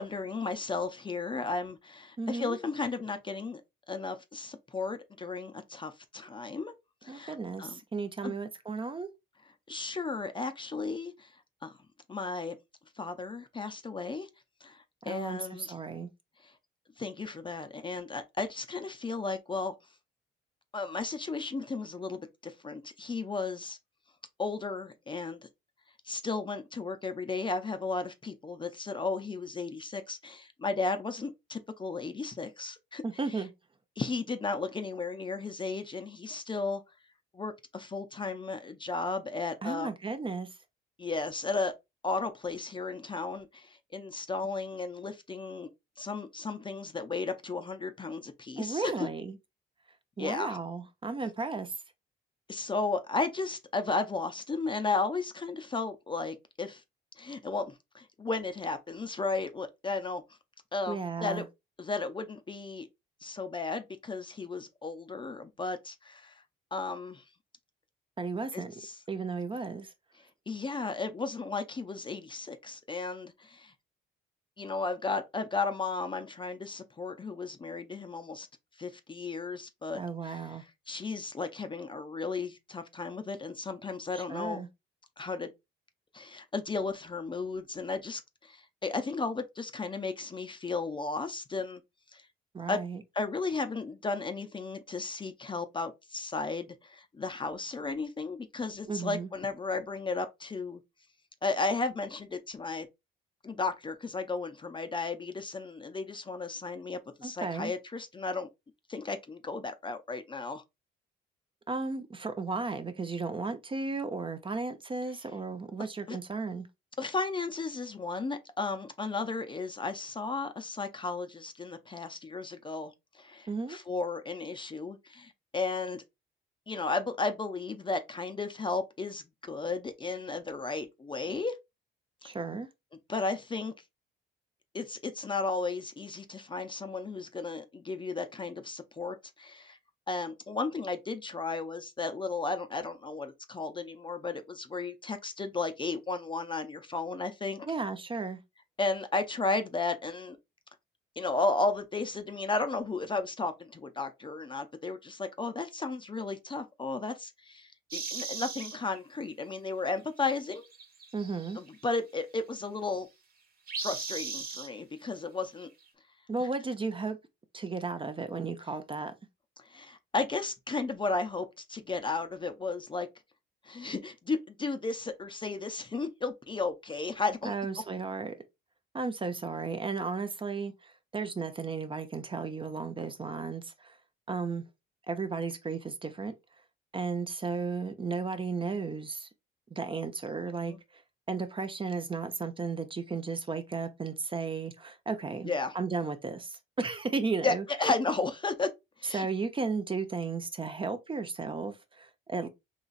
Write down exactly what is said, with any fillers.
wondering myself here. I'm I feel Mhm. like I'm kind of not getting enough support during a tough time. Oh, goodness. Um, Can you tell um, me what's going on? sure, actually, um, my father passed away, Oh, I'm so and sorry. thank you for that. And I, I just kind of feel like, well, uh, my situation with him was a little bit different. He was older and still went to work every day. I've have a lot of people that said, "Oh, he was eighty-six." My dad wasn't typical eighty-six. He did not look anywhere near his age, and he still worked a full-time uh, job at Oh, my um goodness. yes, at a auto place here in town, installing and lifting some some things that weighed up to one hundred pounds apiece. Really? Yeah. Wow. I'm impressed. So I just I've I've lost him, and I always kind of felt like if well, when it happens, right? wh- I know um that it Yeah. that it wouldn't be so bad because he was older, but um But he wasn't, it's even though he was. yeah, it wasn't like he was eighty-six. And you know, I've got I've got a mom I'm trying to support who was married to him almost fifty years, but Oh, wow. she's like having a really tough time with it, and sometimes I don't know Sure. how to uh, deal with her moods. And I just I I think all of it just kind of makes me feel lost. And I Right. I really haven't done anything to seek help outside the house or anything, because it's like Mhm. whenever I bring it up to I, I have mentioned it to my doctor because I go in for my diabetes, and they just want to sign me up with a Okay. psychiatrist, and I don't think I can go that route right now. Um, for why? Because you don't want to, or finances, or what's your concern? Finances is one. Um, another is I saw a psychologist in the past years ago Mhm. for an issue, and you know, I be- I believe that kind of help is good in the right way, Sure. but I think it's it's not always easy to find someone who's gonna give you that kind of support. Um, one thing I did try was that little I don't I don't know what it's called anymore, but it was where you texted like eight one one on your phone, I think. Yeah, sure. And I tried that, and you know, all, all that they said to me, and I don't know who if I was talking to a doctor or not, but they were just like, "Oh, that sounds really tough. Oh, that's y- n- nothing concrete." I mean, they were empathizing, Mhm. but it, it, it was a little frustrating for me because it wasn't, Well, what did you hope to get out of it when you called that? I guess, kind of what I hoped to get out of it was like, do do this or say this and you'll be okay. I don't Oh, know. sweetheart. I'm so sorry. And honestly, there's nothing anybody can tell you along those lines. Um, everybody's grief is different. And so nobody knows the answer. Like, and depression is not something that you can just wake up and say, okay, Yeah, I'm done with this. you yeah, know, yeah, I know. so you can do things to help yourself,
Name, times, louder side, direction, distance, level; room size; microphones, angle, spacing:
voice 1, 0.0-3.6 3.9-6.7 7.0-7.8 8.2-8.3 9.7-11.3 11.6-11.7 12.1-12.6 13.0-14.3 14.6-15.7 16.4-16.5 17.0-19.7 20.7-23.8 24.4-25.4 26.1-33.0 33.3-33.4 34.0-36.8 37.3-39.9 41.0-41.7 42.0-45.7 46.0-49.1 50.2-50.6 52.5-56.8 57.2-60.2 60.7-61.5 61.8-62.9 63.2-66.4 66.7-67.2 68.5-69.0 70.5-73.7 74.6-78.5 78.8-84.6 85.2-85.5 86.1-91.8 92.1-92.2 92.7-92.8 93.1-100.8 101.4-102.9 103.4-108.5 108.9-110.6 116.1-116.2 117.0-126.0 126.7-131.6 133.1-133.7 134.7-139.8 140.1-147.7 148.8-150.4 151.2-160.7 161.5-163.1 163.8-165.7 166.4-166.5 169.6-173.1 173.6-177.5 190.7-190.8 195.4-195.8 197.4-198.7 199.0-199.3, left 3 dB, 25° left, 0.5 m, -34 dB
voice 2, 2.2-2.6 7.1-9.1 15.0-16.1 33.0-33.5 39.6-40.5 48.6-49.4 50.2-51.7 60.9-61.4 68.2-68.7 69.1-69.9 79.9-80.6 84.1-84.7 92.5-93.0 98.9-99.3 107.2-107.7 111.7-116.7 123.5-123.8 132.2-132.7 147.6-148.4 161.1-161.6 166.3-167.2 167.5-169.1 177.4-178.3 178.9-184.0 184.3-184.6 185.1-186.3 186.9-189.3 189.7-190.7 191.3-197.6 199.1-202.5, right 4 dB, 25° right, 0.6 m, -34 dB
sound 1, 157.9-159.0 160.5-161.9 163.7-164.7, right 4 dB, 50° right, 1.1 m, -38 dB
4.0 x 2.9 x 2.4 m
cardioid pair, 90°, 20 cm